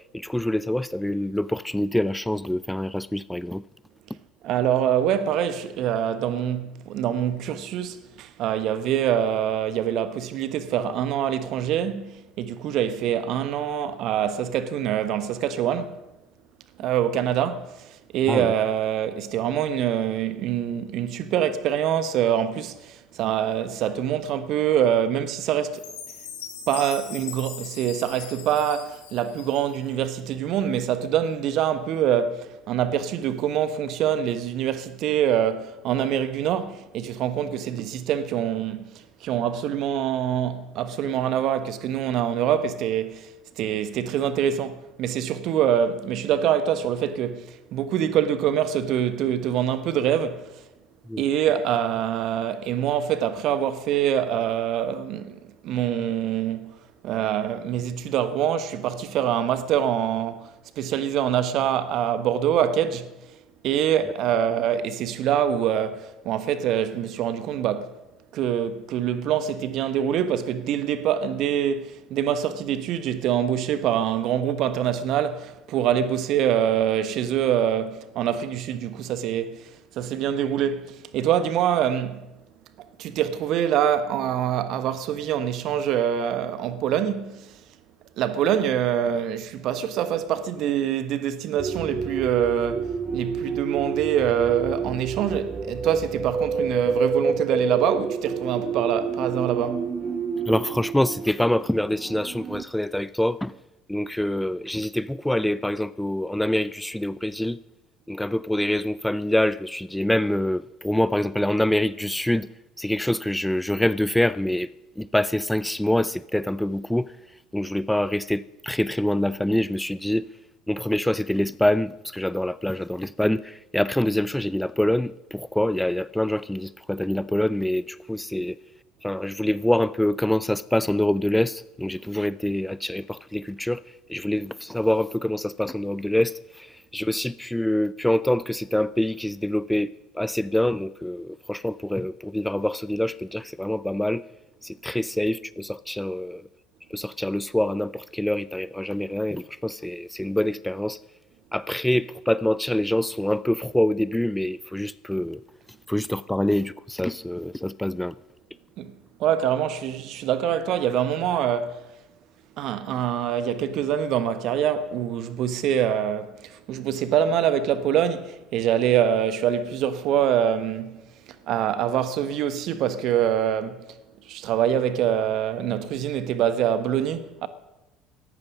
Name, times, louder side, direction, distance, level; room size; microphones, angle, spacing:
voice 1, 0.3-3.6 18.3-18.4 51.1-51.2 100.5-103.5 103.9-107.6 108.1-112.5 112.8-114.7 115.0-117.1 117.5-120.2 120.7-123.4 123.7-127.8 128.1-128.5 129.0-133.8 134.1-136.3 136.9-139.9 140.2-144.2 144.8-146.4 146.9-151.0 151.5-155.4 155.9-158.1, left 1 dB, 5° left, 0.5 m, -25 dB
voice 2, 4.4-16.0 16.8-25.9 26.7-38.9 39.2-43.3 43.6-50.5 51.2-56.8 57.0-60.5 60.8-63.1 63.6-67.9 68.3-79.7 79.9-82.3 83.0-87.6 88.2-99.9 158.8-158.9 159.2-161.8 162.6-171.0 171.5-173.8 174.3-177.5, right 9 dB, 55° right, 1.2 m, -25 dB
Chime, 25.7-29.9, left 8 dB, 70° left, 5.1 m, -40 dB
sound 1, 91.6-102.6, right 5 dB, 30° right, 1.0 m, -29 dB
17.5 x 15.0 x 5.4 m
figure-of-eight pair, 60°, 0 cm